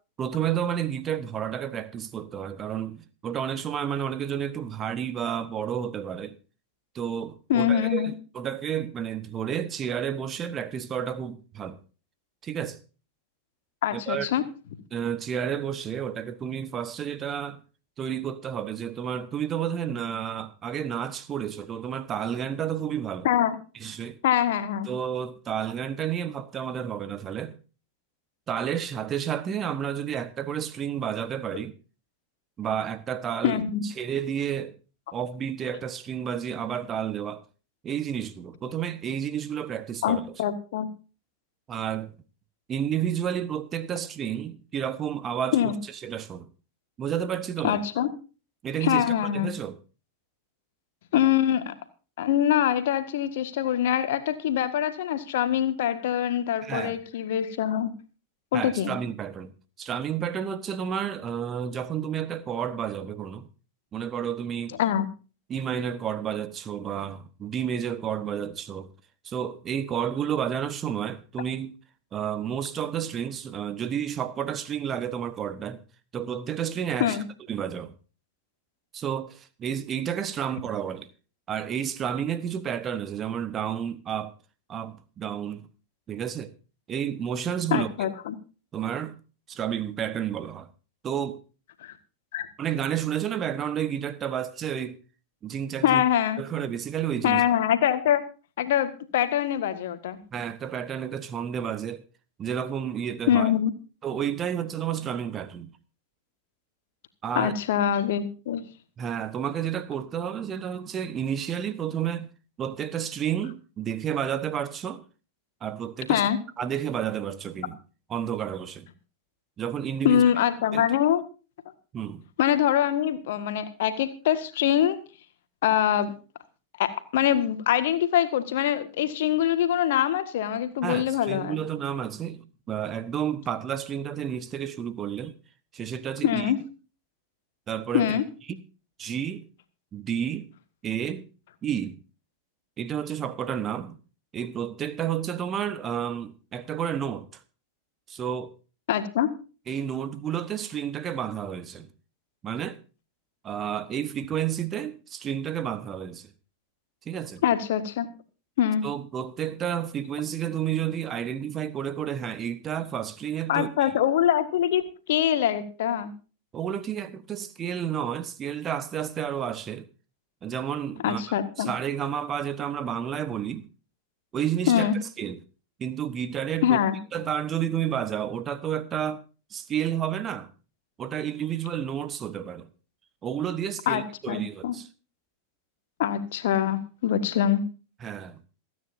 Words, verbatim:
প্রথমে তো মানে গিটার ধরাটাকে প্র্যাকটিস করতে হয়, কারণ ওটা অনেক সময় মানে অনেকের জন্য একটু ভারী বা বড় হতে পারে। তো হুম ওটাকে হুম ওটাকে মানে ধরে চেয়ারে বসে প্র্যাকটিস করাটা খুব ভালো। ঠিক আছে। আচ্ছা এবার আচ্ছা। চেয়ারে বসে ওটাকে তুমি ফার্স্টে যেটা তৈরি করতে হবে, যে তোমার তুমি তো বোধহয় না আগে নাচ করেছো, তো তোমার তাল গানটা তো খুবই ভালো হ্যাঁ নিশ্চয়ই। হ্যাঁ হ্যাঁ হ্যাঁ। তো তাল গানটা নিয়ে ভাবতে আমাদের হবে না তাহলে। তালের সাথে সাথে আমরা যদি একটা করে স্ট্রিং বাজাতে পারি, বা একটা তাল হুম হুম। ছেড়ে দিয়ে অফ বিটে একটা স্ট্রিং বাজিয়ে আবার তাল দেওয়া, এই জিনিসগুলো প্রথমে এই জিনিসগুলো প্র্যাকটিস করা আচ্ছা উচিত। আচ্ছা। আর ইন্ডিভিজুয়ালি প্রত্যেকটা স্ট্রিং কিরকম আওয়াজ হুম। করছে সেটা শোনো। বোঝাতে পারছি তোমায়? আচ্ছা। এটা কি হ্যাঁ চেষ্টা হ্যাঁ করে হ্যাঁ। দেখেছো? উম না, এটা অ্যাকচুয়ালি চেষ্টা করিনি। আর একটা কি ব্যাপার আছে না, স্ট্রামিং প্যাটার্ন, হ্যাঁ, তারপরে কি বেশ জানো, হ্যাঁ, ওটা কি? Strumming pattern. স্ট্রামিং প্যাটার্ন হচ্ছে তোমার আহ, যখন তুমি একটা কর্ড বাজাবে কোনো, মনে করো তুমি হ্যাঁ। ই মাইনর কর্ড বাজাচ্ছো বা ডি মেজর কর্ড বাজাচ্ছো। সো এই কর্ডগুলো বাজানোর সময় তুমি মোস্ট অফ দ্য স্ট্রিংস, যদি সবকটা স্ট্রিং লাগে তোমার কর্ডটায়, তো প্রত্যেকটা স্ট্রিং হুম। একসাথে তুমি বাজাও। সো এই এইটাকে স্ট্রাম করা বলে। আর এই স্ট্রামিং এর কিছু প্যাটার্ন আছে, যেমন ডাউন আপ, আপ ডাউন। ঠিক আছে। এই মোশনস আচ্ছা গুলোকে আচ্ছা। তোমার স্ট্রামিং প্যাটার্ন বলা হয়। তো অনেক গানে শুনেছো না, ব্যাকগ্রাউন্ডে গিটারটা বাজছে ওই ঝিংচাক ঝিং হ্যাঁ হ্যাঁ করে, বেসিক্যালি ওই জিনিস। হ্যাঁ হ্যাঁ, একটা একটা একটা প্যাটার্নে বাজে ওটা। হ্যাঁ, একটা প্যাটার্ন, একটা ছন্দে বাজে, যেরকম ইয়েতে হুম হয়। হুম। তো ওইটাই হচ্ছে তোমার স্ট্রামিং প্যাটার্ন। আর আচ্ছা, বেশ বেশ। হ্যাঁ, তোমাকে যেটা করতে হবে সেটা হচ্ছে ইনিশিয়ালি প্রথমে প্রত্যেকটা স্ট্রিং দেখে বাজাতে পারছো, আর প্রত্যেকটা হ্যাঁ। স্ট্রিং না দেখে বাজাতে পারছো কিনা অন্ধকারে বসে, যখন হুম। ইন্ডিভিজুয়াল আচ্ছা, প্রত্যেকটা। মানে হুম। মানে ধরো আমি আহ, মানে এক একটা স্ট্রিং আহ আ- মানে আইডেন্টিফাই করছি, মানে এই স্ট্রিং গুলোর কি কোনো নাম আছে? আমাকে একটু হ্যাঁ, বললে ভালো স্ট্রিং হয়। গুলো তো নাম আছে। বা একদম পাতলা স্ট্রিংটাতে নিচ থেকে শুরু করলে শেষেরটা আছে ই, হুম তারপরেরটা হুম। ই, জি, ডি, এ, ই। এটা হচ্ছে সবকটার নাম। এই প্রত্যেকটা হচ্ছে তোমার আম, একটা করে নোট। সো আচ্ছা। এই নোটগুলোতে স্ট্রিংটাকে বাঁধা হয়েছে, মানে আহ, এই ফ্রিকোয়েন্সিতে স্ট্রিংটাকে বাঁধা হয়েছে। ঠিক আছে। আচ্ছা আচ্ছা। হুম। তো প্রত্যেকটা ফ্রিকোয়েন্সিকে তুমি যদি আইডেন্টিফাই করে করে, হ্যাঁ এইটা ফার্স্ট স্ট্রিং এর, তো আচ্ছা আচ্ছা, ওগুলো অ্যাকচুয়ালি কি স্কেল একটা? ওগুলো ঠিক এক একটা স্কেল নয়, স্কেলটা আস্তে আস্তে আরো আসে। যেমন আচ্ছা আচ্ছা। সারে গামা পা যেটা আমরা বাংলায় বলি, ওই জিনিসটা হুম। একটা স্কেল। কিন্তু গিটারের হ্যাঁ। প্রত্যেকটা তার যদি তুমি বাজাও, ওটা তো একটা স্কেল হবে না, ওটা ইন্ডিভিজুয়াল নোটস হতে পারে। ওগুলো দিয়ে স্কেল আচ্ছা তৈরি আচ্ছা। হচ্ছে। আচ্ছা, বুঝলাম। হ্যাঁ।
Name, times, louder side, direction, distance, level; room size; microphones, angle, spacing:
voice 1, 0.2-6.4 6.9-11.8 12.4-12.8 13.9-14.3 14.9-17.6 18.0-23.3 23.8-24.2 24.9-27.6 28.5-31.7 32.6-34.8 35.1-37.4 37.8-40.2 41.7-42.1 42.7-45.7 46.0-46.5 47.0-47.8 48.6-49.1 49.3-49.8 56.6-57.0 58.5-59.5 59.8-63.5 63.9-64.8 65.5-68.9 69.2-71.7 72.1-75.8 76.1-77.2 77.5-77.9 78.9-81.1 81.5-84.3 84.7-85.6 86.1-86.5 86.9-88.1 88.7-89.1 89.5-90.7 91.0-91.4 92.6-95.0 95.4-96.0 96.4-97.4 100.3-102.0 102.4-103.5 104.0-105.7 107.2-107.6 109.0-112.3 112.6-115.0 115.6-116.2 116.6-117.8 118.1-118.9 119.6-120.2 120.7-120.8 121.9-122.2 130.8-135.3 135.7-136.5 137.7-138.2 138.5-138.6 139.0-139.4 139.9-140.5 140.8-141.3 141.6-142.0 142.8-144.0 144.3-147.4 148.1-148.5 149.7-151.9 152.4-152.8 153.4-156.3 157.0-157.4 158.8-163.9 166.5-169.9 170.4-171.2 171.6-173.7 174.3-174.9 175.2-175.4 175.8-176.8 177.1-179.2 179.5-180.5 181.0-182.7 183.2-184.9 188.0-188.4, right 9 dB, 25° right, 1.1 m, -31 dB
voice 2, 7.5-8.1 13.8-14.4 23.2-23.6 24.2-24.9 33.4-33.8 40.0-40.9 45.5-45.8 47.6-48.1 48.8-49.5 51.1-51.7 52.2-57.9 58.5-58.9 64.8-65.1 77.0-77.2 87.7-88.4 91.8-91.9 92.3-92.5 95.8-96.4 97.2-98.2 98.6-100.2 103.3-103.7 107.3-108.6 116.1-116.4 120.0-121.2 122.4-125.0 125.6-126.1 126.8-131.6 136.2-136.6 137.9-138.2 148.9-149.3 157.4-158.1 158.6-158.8 163.5-164.8 165.1-166.1 171.0-171.7 174.7-174.9 176.6-177.0 183.9-184.7 186.0-187.6, left 10 dB, 55° left, 1.6 m, -24 dB
27.5 x 9.7 x 2.6 m
figure-of-eight pair, 90°, 0 cm